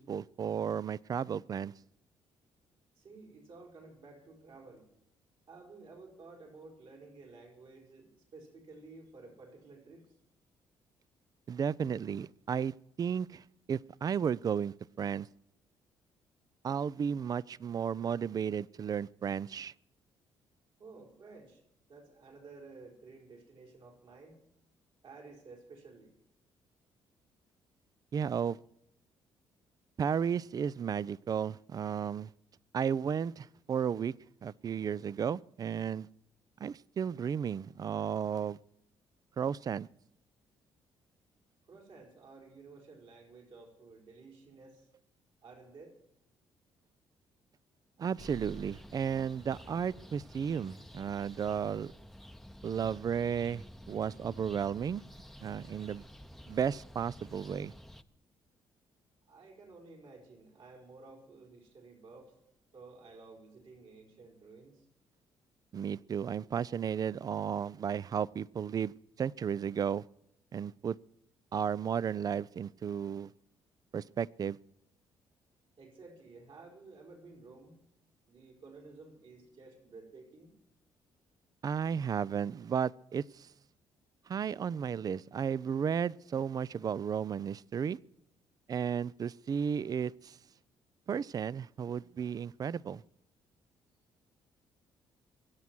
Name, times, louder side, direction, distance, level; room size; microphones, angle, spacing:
voice 1, 0.0-1.7 11.5-15.3 16.6-19.7 28.1-28.6 30.0-32.3 32.7-34.1 34.4-36.1 36.6-38.6 39.4-39.9 48.0-51.9 52.6-55.0 55.4-56.0 56.5-57.7 65.7-68.9 69.2-70.0 70.5-71.0 71.5-73.3 73.9-74.6 81.6-83.5 84.3-88.0 88.7-90.4 91.1-93.0, right 7 dB, 45° right, 0.4 m, -34 dB
voice 2, 2.9-4.9 5.5-10.1 20.8-21.6 21.9-24.4 25.0-26.1 41.7-44.9 45.4-46.0 59.3-62.3 62.7-64.9 75.8-77.8 78.3-80.5, right 3 dB, 65° right, 4.9 m, -53 dB
sound 1, 48.2-58.0, equal, ahead, 0.8 m, -51 dB
23.0 x 8.3 x 6.1 m
supercardioid pair, 75°, 9 cm